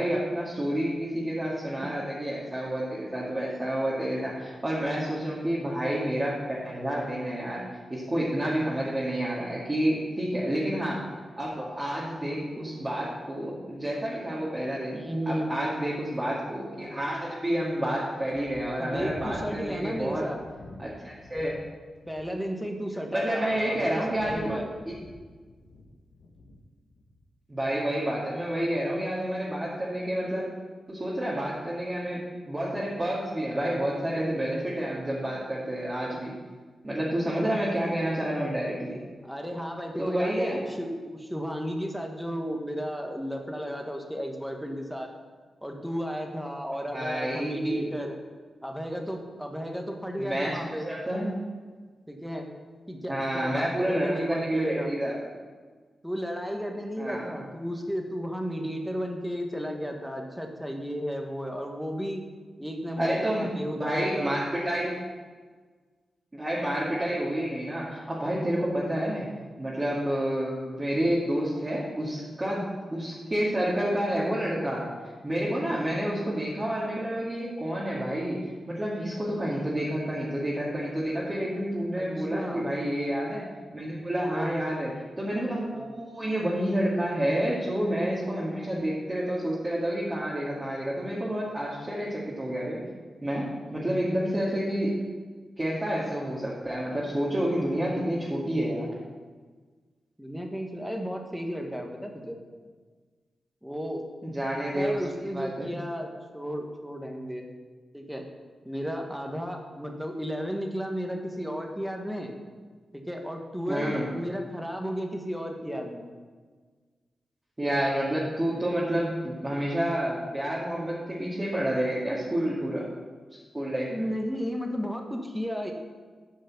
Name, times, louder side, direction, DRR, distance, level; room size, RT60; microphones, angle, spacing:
voice 1, 0.0-7.6 7.9-11.0 11.4-15.0 15.3-20.2 20.8-21.5 23.1-24.6 27.5-30.4 30.9-32.2 32.5-36.3 36.8-39.0 40.0-40.6 46.9-47.9 50.2-50.6 50.8-51.3 53.1-55.3 57.0-57.3 63.0-63.5 63.8-65.0 66.3-69.3 69.6-72.6 72.9-74.9 75.2-83.4 83.7-84.9 85.2-92.8 93.2-93.4 93.7-94.9 95.6-98.9 104.2-105.0 105.3-105.7 113.7-114.2 117.6-122.8 123.5-123.9, right 1 dB, 25° right, -7 dB, 2.2 m, -29 dB
voice 2, 14.9-15.5 18.8-20.4 22.1-24.7 39.2-45.1 45.6-48.1 48.6-50.9 52.1-52.5 52.9-54.9 56.0-62.2 62.6-64.4 82.0-82.6 84.3-84.6 85.7-85.9 93.7-94.0 100.2-102.4 103.6-104.0 104.7-107.5 107.9-108.2 108.7-112.3 112.9-116.1 123.9-125.7, equal, 5° right, 2 dB, 1.6 m, -33 dB
sound 1, 16.1-16.2 16.8-16.9 17.6-17.7 18.3-21.6 21.9-22.4 23.1-26.6 26.9-27.2, left 2 dB, 75° left, 1.4 m, -48 dB
9.0 x 5.4 x 7.2 m, 1.5 s
cardioid pair, 65°, 0 cm